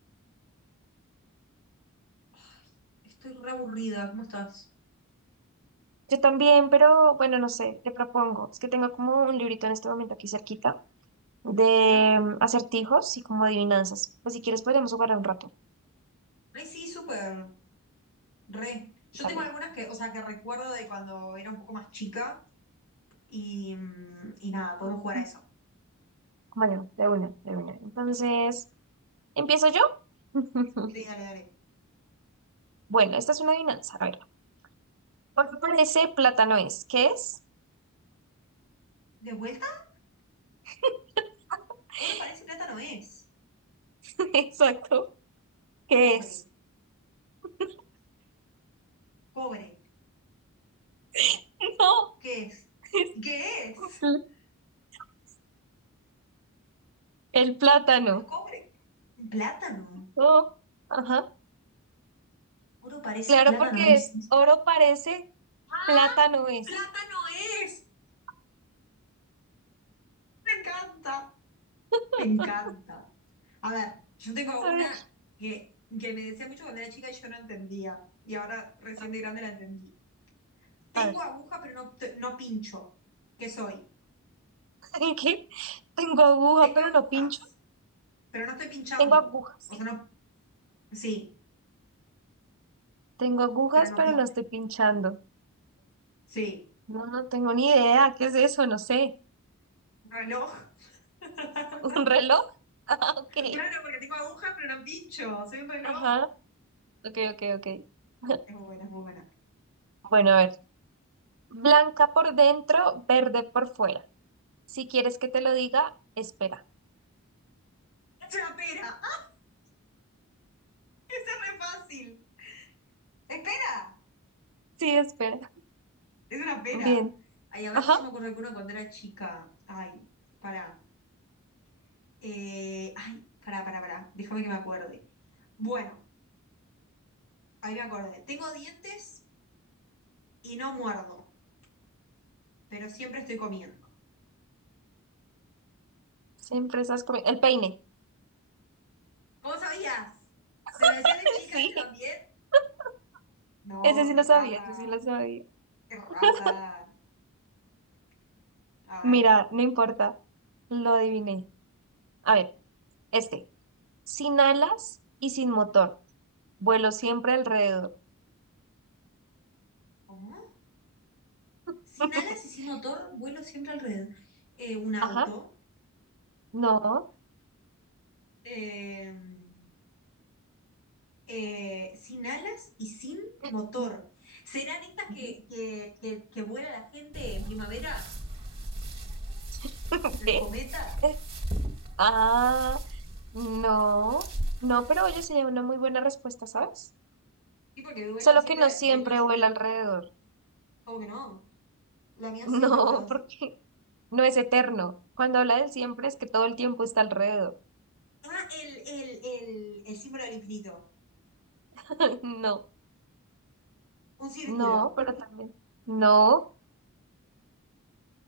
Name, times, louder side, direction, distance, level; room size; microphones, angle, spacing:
voice 1, 3.0-4.6 11.8-12.1 16.5-17.5 18.5-18.9 19.1-22.4 23.3-25.4 30.9-31.4 39.2-39.9 42.0-43.2 46.0-46.4 49.3-49.8 52.2-52.6 53.1-54.0 58.3-58.6 59.2-60.1 62.8-64.1 65.7-66.2 66.7-67.8 70.4-71.2 72.2-73.0 73.6-75.0 75.4-75.6 75.9-79.9 80.9-82.9 83.4-83.8 86.6-87.3 88.3-89.3 89.7-90.0 90.9-91.3 93.7-94.2 96.3-96.7 100.1-102.0 103.4-106.1 108.5-109.3 118.2-119.3 121.1-122.7 123.3-123.9 126.3-127.0 127.5-130.0 130.4-130.7 132.2-135.0 135.6-136.0 137.6-139.1 140.4-141.2 142.7-143.8 149.4-150.1 150.8-152.2 153.6-155.0 155.9-156.8 158.9-159.3 170.1-170.5 171.9-174.2 174.6-175.5 178.4-179.7 181.3-188.1 190.2-191.0 197.8-199.4 200.9-201.4 202.2-203.1 208.2-210.8 214.2-214.9, equal, 85° left, 8.0 m, -36 dB
voice 2, 6.1-10.8 11.4-15.3 19.2-19.4 25.1-25.2 26.6-28.6 29.4-29.9 30.3-30.9 32.9-34.2 35.4-37.3 40.7-41.6 41.9-42.2 44.2-45.0 45.9-46.2 47.6-47.7 51.1-52.1 52.9-53.1 54.0-54.2 57.3-58.2 60.2-60.4 60.9-61.2 63.3-64.0 64.3-65.2 65.9-66.7 71.9-72.2 74.6-74.9 81.0-81.1 84.9-87.3 89.0-89.4 93.2-95.2 96.9-99.1 102.0-102.4 102.9-103.6 105.8-106.3 107.0-107.8 108.2-108.4 110.1-110.5 111.5-114.0 114.7-115.9 116.2-116.6 124.8-125.5 126.7-127.1 127.7-128.0 146.5-147.7 150.8-151.7 152.5-152.6 153.8-155.4 156.2-156.4 159.0-160.1 160.7-161.4 162.3-162.5 163.1-163.4 164.1-164.8 165.2-165.9 166.6-167.9 171.7-172.1 175.0-175.3 176.5-177.0 183.8-183.9 189.6-190.4 191.0-191.1 192.0-192.8 193.3-194.3 194.6-196.7 198.2-200.0 202.5-203.2 204.1-204.9 205.2-207.5 212.0-212.6 214.5-215.5 215.9-216.4, right 5 dB, 65° right, 0.7 m, -23 dB
sound 1, 187.1-195.2, right 1 dB, 25° right, 2.2 m, -36 dB
14.0 x 7.8 x 4.1 m
head